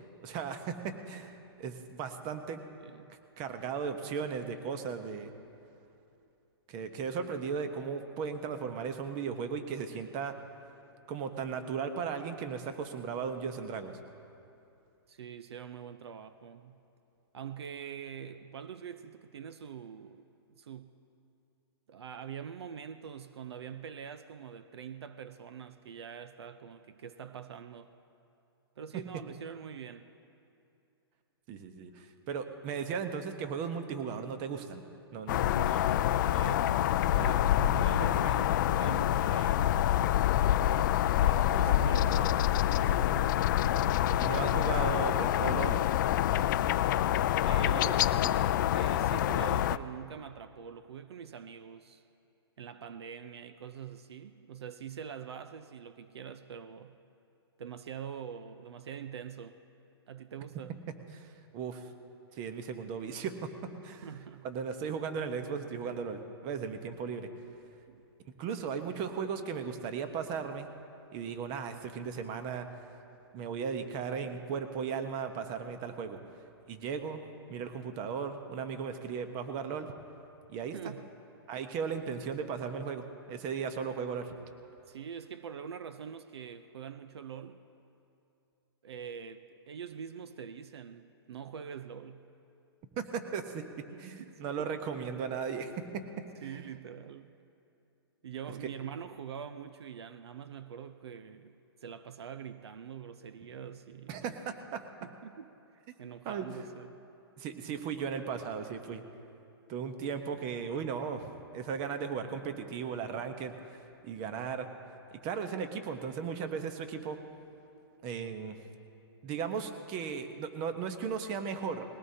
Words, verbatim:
O sea, es bastante cargado de opciones, de cosas, de... Que quedé sorprendido de cómo pueden transformar eso en un videojuego y que se sienta como tan natural para alguien que no está acostumbrado a Dungeons and Dragons. Sí, hicieron muy buen trabajo. Aunque Baldur's Gate siento que tiene su, su... a- Había momentos cuando habían peleas como de treinta personas que ya estaba como que, ¿qué está pasando? Pero sí, no, lo hicieron muy bien. Sí, sí, sí. Pero me decían entonces que juegos multijugador no te gustan. No, no. No has jugado Overwatch. Eh, jugué sí jugué, pero nunca me atrapó. Lo jugué con mis amigos en la pandemia y cosas así. O sea, sí sé las bases y lo que quieras, pero demasiado, demasiado intenso. ¿A ti te gusta? Uf, sí, es mi segundo vicio. Cuando no estoy jugando en el Xbox, estoy jugando LOL, pues, en mi tiempo libre. Incluso hay muchos juegos que me gustaría pasarme y digo, nada, este fin de semana me voy a dedicar en cuerpo y alma a pasarme tal juego. Y llego, miro el computador, un amigo me escribe, ¿va a jugar LOL? Y ahí está. Ahí quedó la intención de pasarme el juego. Ese día solo juego LOL. Sí, es que por alguna razón los que juegan mucho LOL, eh, ellos mismos te dicen, no juegues LOL. Sí, no lo recomiendo a nadie. Sí, literal. Y yo, Es mi que hermano jugaba mucho y ya nada más me acuerdo que se la pasaba gritando groserías y enojándose. sí, sí fui yo en el pasado, sí fui. Tuve un tiempo que, uy, no, esas ganas de jugar competitivo, la ranked y ganar. Y claro, es en equipo, entonces muchas veces tu equipo, eh, digamos que no, no- no es que uno sea mejor,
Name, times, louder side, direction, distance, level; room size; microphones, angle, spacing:
voice 1, 0.2-2.6 3.4-5.3 6.7-10.3 11.1-14.0 31.5-34.8 35.1-35.5 41.7-41.8 44.2-45.8 61.1-61.3 61.5-61.9 62.3-64.1 64.4-67.3 68.4-70.7 71.1-72.7 73.3-76.2 76.6-77.2 77.5-79.9 80.5-80.9 81.5-84.3 93.0-96.6 98.6-98.7 104.1-104.8 106.2-106.7 107.4-109.0 109.7-114.7 115.2-117.2 118.0-118.6 119.2-121.8, right 6 dB, 30° right, 1.0 m, -36 dB
voice 2, 15.1-16.8 17.3-20.3 20.6-20.9 21.9-27.9 28.8-30.1 35.5-39.8 41.2-43.4 47.4-48.4 48.7-52.0 52.6-56.9 57.6-59.6 60.1-60.8 64.0-64.5 67.9-68.0 68.7-69.0 80.7-81.1 84.9-87.6 88.8-92.3 93.9-94.7 96.4-97.3 98.2-101.5 101.8-104.3 105.0-105.5 106.0-107.0, right 8 dB, 75° right, 0.6 m, -44 dB
sound 1, 35.3-49.8, left 12 dB, 50° left, 0.4 m, -27 dB
20.5 x 17.5 x 2.8 m
hypercardioid pair, 145°, 14 cm